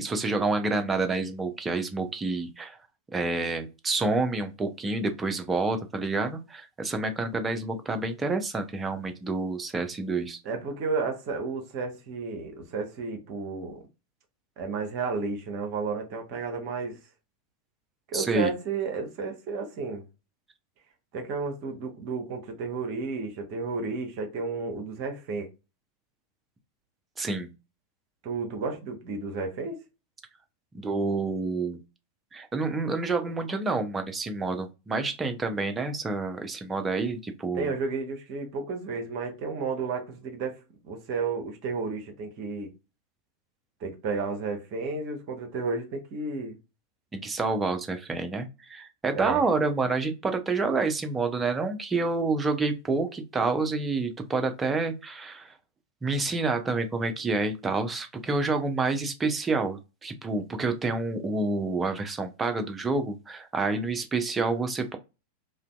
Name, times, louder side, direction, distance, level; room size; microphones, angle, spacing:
voice 1, 0.0-2.8 3.1-10.4 18.1-18.5 27.2-27.5 30.7-31.8 32.3-37.7 47.1-55.5 56.0-65.0, right 3 dB, 15° right, 0.4 m, -28 dB
voice 2, 10.4-13.8 14.6-17.0 18.1-20.0 21.1-25.5 28.2-29.8 37.5-42.7 43.8-46.6 49.1-49.4, right 4 dB, 45° right, 0.7 m, -32 dB
2.5 x 2.2 x 2.2 m
figure-of-eight pair, 90°, 0 cm